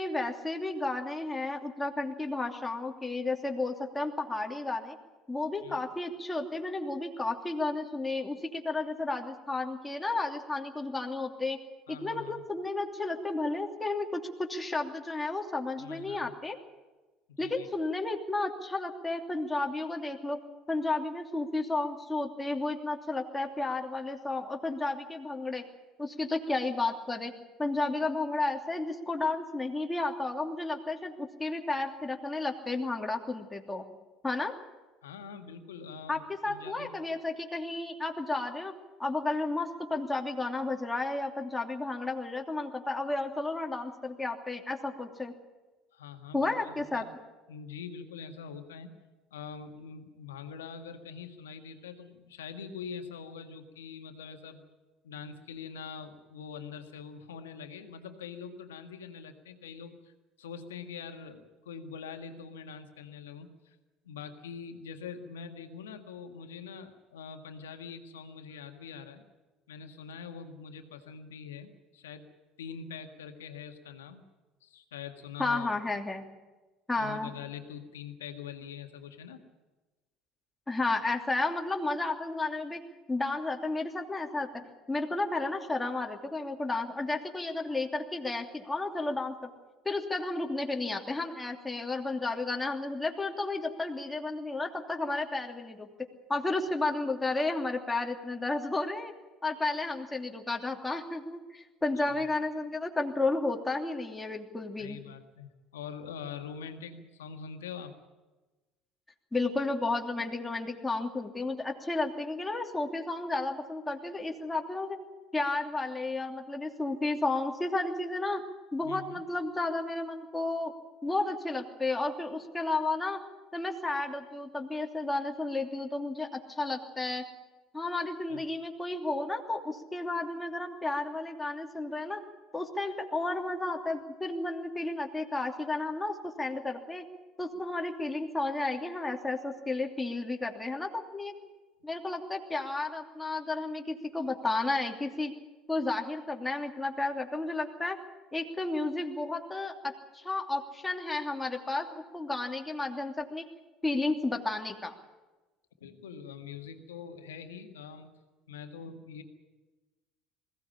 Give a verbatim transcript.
वैसे भी गाने हैं उत्तराखंड की भाषाओं के, जैसे बोल सकते हैं हम पहाड़ी गाने, वो भी हम्म। काफी अच्छे होते हैं। मैंने वो भी काफी गाने सुने उसी की तरह, जैसे राजस्थान के ना, राजस्थानी कुछ गाने होते हैं, हाँ इतने हाँ हाँ। मतलब सुनने में अच्छे लगते हैं, भले इसके हमें कुछ कुछ शब्द जो है वो समझ में हम्म नहीं हम्म। आते, जी लेकिन जी। सुनने में इतना अच्छा लगता है। पंजाबियों का देख लो, पंजाबी में सूफी सॉन्ग्स जो होते हैं वो इतना अच्छा लगता है, प्यार वाले सॉन्ग। और पंजाबी के भंगड़े, उसकी तो क्या ही बात करें। पंजाबी का भंगड़ा ऐसा है, जिसको डांस नहीं भी आता होगा, मुझे लगता है शायद उसके भी पैर थिरकने लगते हैं भांगड़ा सुनते तो, है ना। हाँ हाँ बिल्कुल। अ, आपके साथ हुआ है पंजाबी। कभी ऐसा कि कहीं आप जा रहे हो, अब बगल में मस्त पंजाबी गाना बज रहा है या पंजाबी भांगड़ा बज रहा है, तो मन करता है अब यार चलो ना डांस करके आते हैं, ऐसा कुछ हाँ हाँ हुआ है बिल्कुल आपके साथ? होता है। जी बिल्कुल ऐसा होता है। अम, भांगड़ा अगर कहीं सुनाई देता है तो शायद ही कोई ऐसा होगा जो कि मतलब ऐसा डांस के लिए ना वो अंदर से वो होने लगे। मतलब कई लोग तो डांस ही करने लगते हैं, कई लोग सोचते हैं कि यार कोई बुला ले तो मैं डांस करने लगूं। बाकी जैसे मैं देखूँ ना तो मुझे ना अ, पंजाबी एक सॉन्ग मुझे याद भी आ रहा है, मैंने सुना है, वो मुझे पसंद भी है। शायद तीन पैक करके है उसका नाम, शायद सुना हाँ हाँ, होगा। है है हाँ हाँ। लगा ले तू तीन पैग वाली है, ऐसा कुछ है ना। हाँ ऐसा है, मतलब मजा आता है उस गाने में भी, डांस आता है। मेरे साथ ना ऐसा होता है, मेरे को ना पहले ना शर्म आ रही थी कोई मेरे को डांस, और जैसे कोई अगर लेकर के गया कि आओ ना चलो डांस करते, फिर उसके बाद हम रुकने पे नहीं आते। हम ऐसे हैं, अगर पंजाबी गाना हमने सुन लिया फिर तो भाई जब तक डीजे बंद नहीं हो रहा तब तक हमारे पैर भी नहीं रुकते। और फिर उसके बाद में बोलते हैं, अरे हमारे पैर इतने दर्द हो रहे हैं, और पहले हमसे नहीं रुका जाता। पंजाबी हम्म, गाने सुन के तो कंट्रोल होता ही नहीं है बिल्कुल भी। सही बात है। और रोमांटिक सॉन्ग सुनते हो आप? बिल्कुल, मैं बहुत रोमांटिक रोमांटिक सॉन्ग सुनती हूँ, मुझे अच्छे लगते हैं, क्योंकि ना मैं सूफी सॉन्ग ज्यादा पसंद करती हूँ, तो इस हिसाब से ना मुझे प्यार वाले और मतलब ये सूफी सॉन्ग्स, ये सारी चीजें ना बहुत हम्म मतलब ज्यादा मेरे मन को बहुत अच्छे लगते हैं। और फिर उसके अलावा ना, जब मैं सैड होती हूँ तब भी ऐसे गाने सुन लेती हूँ तो मुझे अच्छा लगता है। हाँ, हमारी हम्म। जिंदगी में कोई हो ना, तो उसके बाद में अगर हम प्यार वाले गाने सुन रहे हैं ना, तो उस टाइम पे और मजा आता है, फिर मन में फीलिंग आती है काश ये गाना हम ना उसको सेंड करते हैं, तो उसको हमारी फीलिंग समझ में आएगी, हम ऐसे ऐसे उसके लिए फील भी कर रहे हैं ना। तो अपनी एक, मेरे को लगता है प्यार अपना अगर हमें किसी को बताना है, किसी को जाहिर करना है हम इतना प्यार करते हैं, मुझे लगता है एक म्यूजिक बहुत अच्छा ऑप्शन है हमारे पास, उसको गाने के माध्यम से अपनी फीलिंग्स बताने का। बिल्कुल म्यूजिक तो है ही। अ, मैं तो ये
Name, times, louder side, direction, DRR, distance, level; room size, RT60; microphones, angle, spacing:
voice 1, 0.0-5.0 5.3-11.6 11.9-16.6 17.4-20.4 20.7-25.6 26.0-27.3 27.6-33.8 34.2-34.5 36.1-38.7 39.0-45.3 46.3-47.1 75.4-76.3 76.9-77.3 80.7-82.8 83.1-89.5 89.8-95.9 96.3-99.1 99.4-105.0 109.3-115.0 115.3-118.4 118.7-120.7 121.0-123.2 123.5-127.2 127.7-132.2 132.5-137.0 137.4-141.3 141.8-145.3 145.7-148.0 148.3-153.4 153.8-154.9, left 2 dB, 15° left, 2 dB, 2.9 m, -32 dB
voice 2, 11.9-12.4 15.8-16.3 17.3-17.7 35.0-36.9 45.9-47.1 47.5-48.9 49.3-54.7 55.0-60.1 60.4-63.8 64.1-69.2 69.7-72.2 72.6-74.2 74.6-75.7 77.0-79.4 102.0-102.2 104.8-107.9 118.8-119.2 128.3-128.4 155.8-158.1 158.5-159.2, left 6 dB, 85° left, 6 dB, 1.7 m, -44 dB
21.0 x 16.5 x 8.8 m, 1.2 s
hypercardioid pair, 65°, 0 cm